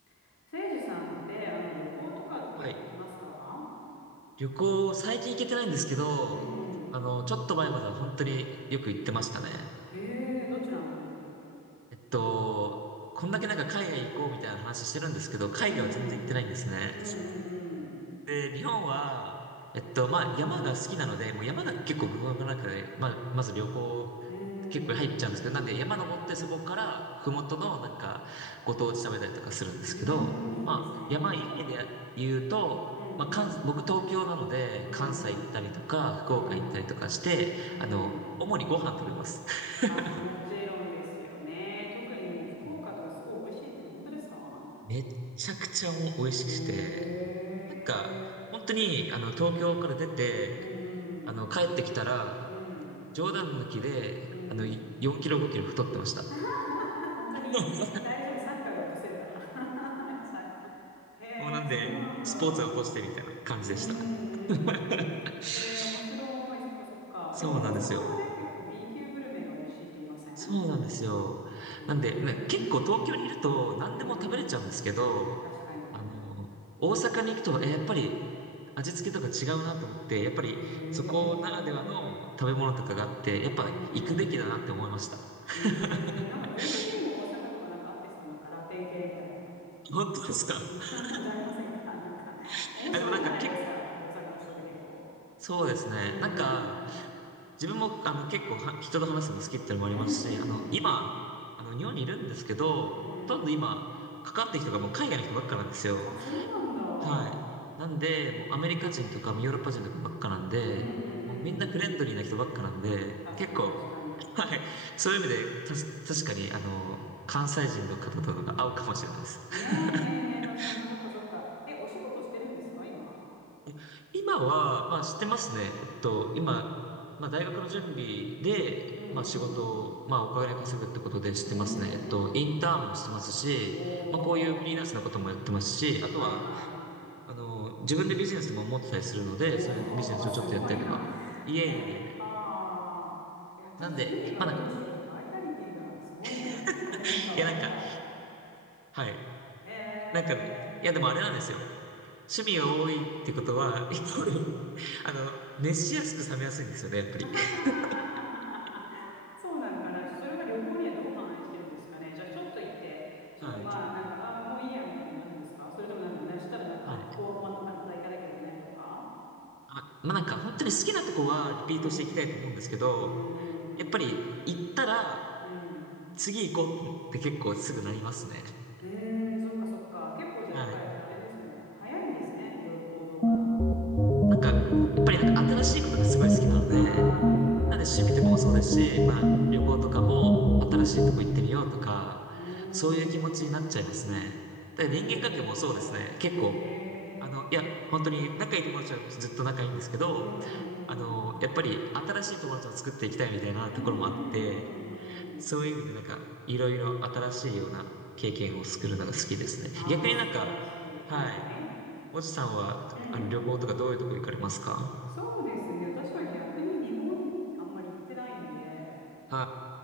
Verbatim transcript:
せいじさんってあの旅行とかってはい。行きますか？旅行、最近行けてないんですけど、あうんの、ちょっと前までは本当によく行ってましたね。うん。へえ、どちらに？えっと、こんだけなんか海外行こうみたいな話してるんですけど、海外は全然行ってないんですね。うんうんで、日本は、えっと、まあ山が好きなので、もう山が結構僕の中で、まあ、まず旅行うん。結構入っちゃうんですけど、なんで山登ってそこから麓のなんかご当地食べたりとかするんですけど、うん、いいですまあ山以外ね。で言うと、まあ、関僕東京なので関西行ったりとか福岡行ったりとかして、あの、主にご飯食べます。あ、もちろんですよね。特に福岡とかすごい美味しいって本当ですか？めっちゃくちゃ美味しくて、なんか、へ本当に、あの、東京から出え。うて、あの、ん。帰ってきたら、うん。冗談抜きうで、あの、ん。よんキロごキロ太ってました。本当に大丈夫、サッカーで落とせるから。さもうなへえ、そうなんで、スポーツを起こしてだ。みたいな感じでした。うんうんうん。えー、面白い。そっかそっか。でもそうなんですよ。大阪はね、結構 B 級グルメが美味しいって言いません？そうなんですよ。なんで、ね、結構東京にいると何でも食べれちゃうんですけど、確かに。あの、大阪に行くと、え、やっぱり味付けとか違うなと思って、やっぱりそこならではの食べ物とかがあって、やっぱ行くべきだなって思いました。へえ、なんか岐阜県も大阪とかなんかあってそうな空手系みたいな。本当ですか？じゃありませんか？なんか、面あ、でもなん白いじゃないですか、か結構、大阪の人って結構。そうですね。なんか、自分もあの結構は人と話すの好きっていうのもありますし、あの、今、あの、日本にいるんですけど、ほとんど今、かかってる人がもう海外の人ばっかなんですよ。あ、そうなんだ。はい。なんで、もうアメリカ人とかヨーロッパ人とかばっかなんうんうんで、もうみんなフレンドリーな人ばっかなんで、結構、確かに確かに。はい。そういう意味で、たし、確かに、あの、関西人の方とか合うかもしれないです。ねえねえねえ、確かに、そっかそっか。え、お仕事してるんですか、今？今は、まあ知ってますね。えっと、今、まあ大学の準備で、まあ仕うん。事を、まあお金稼ぐってことで知ってますね。えっと、インターンもしてますし、まあこういうフリーランスなこともやってますし、あとはいは、はあの、自分でビジネスも持ってたりするので、そういうビジネスをちょっとやったりとか。いえいえいい。え。はあ。いや、じゃあなんで、まあ随分なんか、バイタリティがすごいね。なんいやなんか、か、はい。へなんかね、いやでもあれなんですよ。趣味が多いってことは、イコール、あの、熱しやすく冷めやすいんですよね、やっぱり。そうなのかな。それは旅行にはどう反映してるんですかね。じゃあちょっと行って、ちょっとはい。まあなんか、あ、もういいやみたいになるんですか？それともなんか、したらなんか、あ、はい。ここはまたまた行かなきゃいけないとか？あ、まあ、なんか本当に好きなとこはリピートしていきたいと思うんですけうど、やっぱん。り行ったらうん。次行こうって結構すぐなりますね。ええ、そっかそっか。結構じゃあやっぱりはい。あれですね。早いんですね。いろいろ行動が。なんか、やっぱりなんか新しいことがすごい好きなので、なんで趣味とかもそうですし、まあ旅行とかも新しいとこ行ってみようとか、うそういう気持ちん。になっちゃいますね。だから人間関係もそうですね。結構、あの、いや、本当に仲いい友達はずっと仲いいんですけうど、あん。の、やっぱり新しい友達を作っていきたいみたいなところもあって、そういう意味でなんか、いろいろ新しいような経験を作るのが好きですね。逆になんああ、か、確かに。はい。はい。おじさんは、あの、旅行とかどういうとこ行かれますか？そうですね。私は逆に日本にあんまり行ってないんで、は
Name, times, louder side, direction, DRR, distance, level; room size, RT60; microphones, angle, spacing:
voice 1, 0.5-3.7 6.3-7.0 9.9-11.4 15.5-16.2 16.9-18.1 24.3-25.5 29.8-31.6 32.9-33.6 34.9-35.4 36.3-36.8 37.7-38.4 39.9-44.7 46.4-48.3 50.5-51.5 52.5-53.0 54.3-54.8 56.3-60.8 61.2-62.9 63.6-65.2 65.5-70.6 71.8-73.1 73.9-74.6 75.4-76.0 80.6-82.2 83.7-84.5 85.5-89.5 90.7-95.1 96.0-96.7 99.9-100.9 102.9-103.5 106.1-107.4 110.7-111.8 113.2-114.3 119.5-123.3 128.9-129.6 131.4-132.3 133.7-134.7 136.2-136.9 139.5-141.9 142.2-143.2 143.6-147.8 149.6-150.7 153.9-154.6 157.2-169.1 171.7-172.1 173.0-174.0 175.4-176.0 178.8-183.5 186.7-188.2 189.0-189.7 192.3-194.4 194.8-197.5 200.1-201.2 203.6-205.5 209.7-210.0 210.3-211.7 212.9-213.3 215.2-219.0, left 1 dB, 70° left, -3 dB, 3.7 m, -37 dB
voice 2, 4.4-6.4 6.9-9.6 12.1-12.7 13.1-16.9 18.3-19.4 19.7-24.1 24.7-30.3 30.6-30.8 31.1-31.9 32.2-32.9 33.2-38.1 38.4-40.2 44.9-45.0 45.4-47.0 47.7-48.1 48.5-50.6 51.3-52.5 53.1-56.2 57.5-57.9 61.4-61.9 62.3-63.9 64.5-65.1 65.4-66.0 67.4-68.0 70.4-75.4 75.9-76.5 76.8-78.1 78.8-85.1 85.4-86.0 86.6-86.9 89.8-91.0 92.4-93.5 95.4-97.1 97.6-101.0 101.6-102.9 103.3-103.8 104.2-106.4 107.0-107.3 107.8-110.9 111.3-113.7 114.3-120.0 120.6-120.8 123.8-126.6 127.2-128.8 129.1-133.7 134.1-136.7 137.3-140.8 141.5-142.1 143.8-144.1 144.4-144.5 146.2-146.7 147.0-147.9 148.9-149.2 150.1-150.4 150.8-151.7 152.3-154.5 154.8-157.7 163.4-163.6 166.9-167.0 169.7-173.2 173.8-174.2 174.5-175.2 176.2-178.5 180.5-180.8 184.3-184.7 185.1-187.0 187.7-194.3 194.8-196.5 197.2-204.6 205.0-207.9 208.2-210.5 211.1-211.4 212.1-212.8 213.1-214.9 219.3-219.5, right 3 dB, 60° right, 6 dB, 0.9 m, -31 dB
sound 1, 183.2-191.2, equal, 15° left, 0.8 m, -24 dB
13.0 x 10.5 x 9.9 m, 3.0 s
head